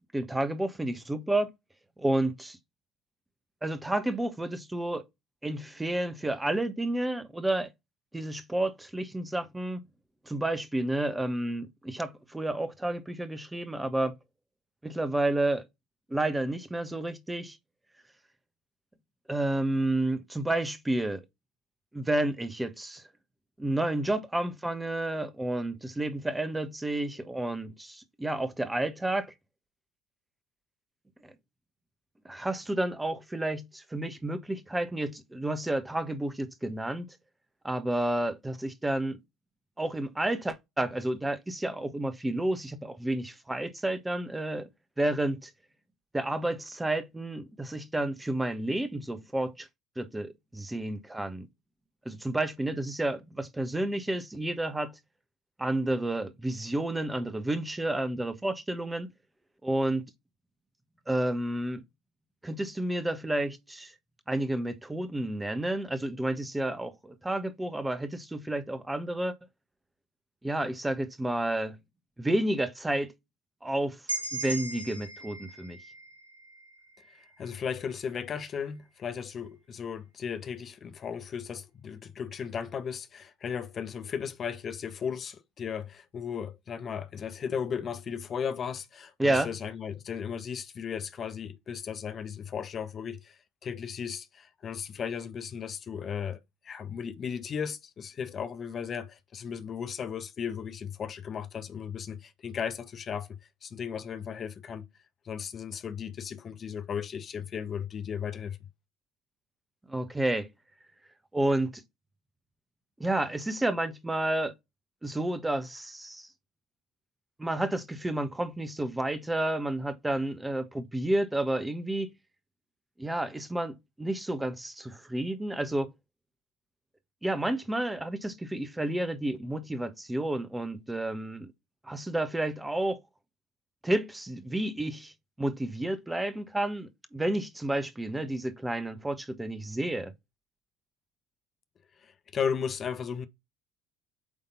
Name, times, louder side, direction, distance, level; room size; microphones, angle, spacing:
voice 1, 0.1-1.5 2.0-2.6 3.6-5.0 5.4-7.7 8.1-9.8 10.3-14.1 14.8-15.6 16.1-17.6 19.3-21.2 21.9-23.0 23.6-29.3 31.2-31.3 32.2-37.1 37.6-39.2 39.8-44.7 45.0-45.5 46.1-49.7 50.0-51.5 52.0-54.9 55.6-59.1 59.6-60.0 61.1-61.8 62.4-63.9 64.3-69.3 70.4-71.8 72.2-73.1 73.6-74.0 74.3-75.8 89.2-89.5 109.9-110.5 111.3-111.8 113.0-114.5 115.0-116.3 117.4-122.1 123.0-125.9 127.2-131.5 131.9-133.0 133.8-135.1 135.4-140.1, right 1 dB, 10° right, 1.3 m, -30 dB
sound 1, 74.1-77.9, right 2 dB, 90° right, 2.1 m, -39 dB
voice 2, 77.1-104.9 105.2-108.6 142.0-143.3, left 7 dB, 40° left, 0.9 m, -36 dB
8.4 x 3.7 x 4.1 m
hypercardioid pair, 60°, 0 cm